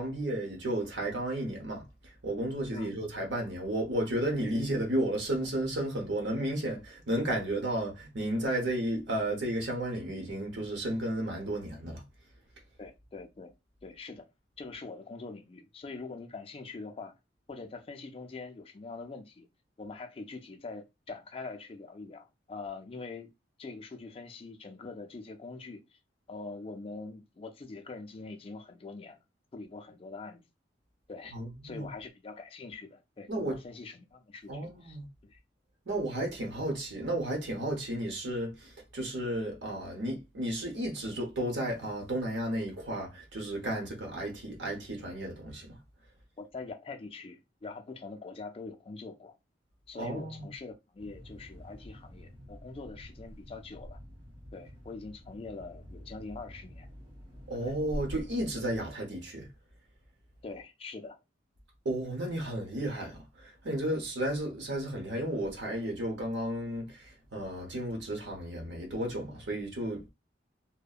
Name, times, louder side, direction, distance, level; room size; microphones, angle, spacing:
voice 1, 0.0-1.8 2.2-12.0 31.3-31.9 33.3-33.6 34.5-35.0 35.9-45.8 50.0-50.5 57.5-59.5 61.8-70.1, right 1 dB, 80° right, 0.9 m, -33 dB
voice 2, 12.8-13.5 13.8-14.3 14.6-17.1 17.5-19.5 19.8-23.3 23.6-26.0 26.3-29.2 29.5-30.4 31.1-31.4 31.6-35.0 35.3-35.4 46.4-49.3 49.9-54.0 54.5-56.9 57.6-57.7 60.4-61.2, left 3 dB, 30° left, 0.4 m, -44 dB
sound 1, 51.0-58.8, equal, 30° right, 1.5 m, -46 dB
2.6 x 2.1 x 2.3 m
head